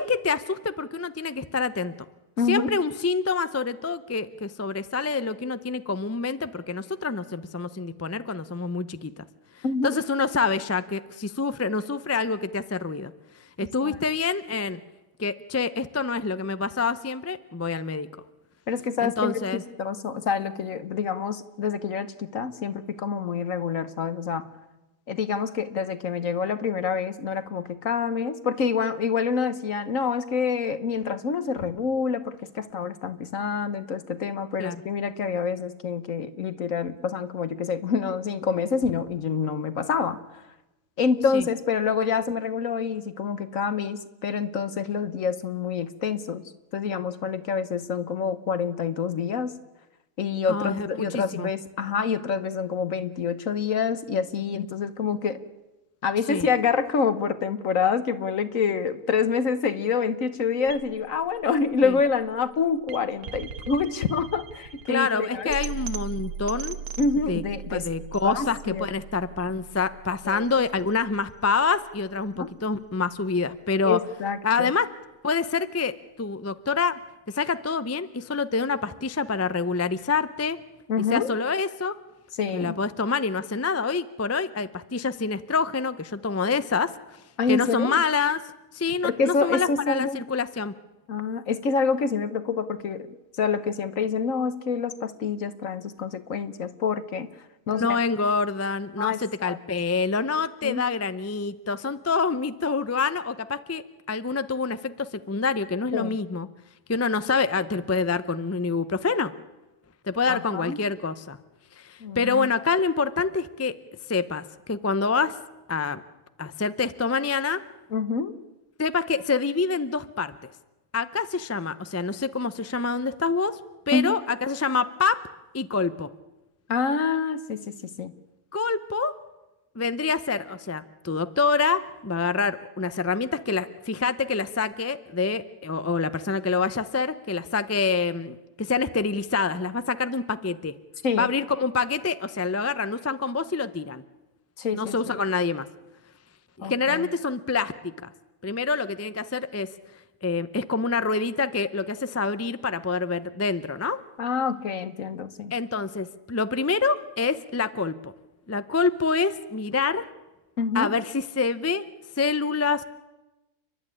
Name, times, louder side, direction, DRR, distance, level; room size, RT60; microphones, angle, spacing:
voice 1, 0.0-1.9 2.5-9.2 9.8-13.1 13.6-14.8 15.2-18.1 19.0-19.6 34.6-34.8 41.3-41.4 50.5-51.5 56.3-56.5 61.8-61.9 64.9-66.8 67.3-67.4 67.7-74.0 74.4-74.9 75.2-77.0 77.3-80.6 81.1-82.0 82.5-86.9 87.5-88.4 88.7-90.7 97.7-106.5 106.9-109.3 110.0-111.4 111.8-113.7 114.1-115.4 115.7-116.0 116.4-117.6 118.8-120.5 120.9-123.6 123.9-125.2 125.5-126.1 128.5-129.1 129.8-140.7 141.2-144.0 144.7-145.7 146.6-148.1 148.4-149.7 150.2-154.0 155.5-158.1 158.5-160.1 160.7-161.8 162.2-162.8, left 4 dB, 20° left, 13 dB, 0.3 m, -26 dB
voice 2, 2.4-2.7 9.6-9.9 13.8-14.0 18.7-19.4 19.8-24.4 25.1-40.2 41.0-49.5 50.2-55.4 56.0-65.6 67.0-67.9 68.2-68.9 70.2-70.4 72.4-72.5 73.8-74.7 80.9-81.3 82.4-82.8 87.4-88.0 89.0-90.3 91.1-97.3 97.7-98.0 99.0-99.6 100.6-100.8 105.9-106.2 110.3-110.8 112.0-112.5 117.9-118.3 123.9-124.2 126.7-128.1 141.0-141.3 144.6-145.2 146.6-147.1 154.2-155.5 160.6-160.9, left 6 dB, 65° left, 12 dB, 1.5 m, -27 dB
sound 1, 60.7-72.7, right 7 dB, 80° right, 1.7 m, -39 dB
30.0 x 11.5 x 9.8 m, 1.0 s
omnidirectional pair, 1.5 m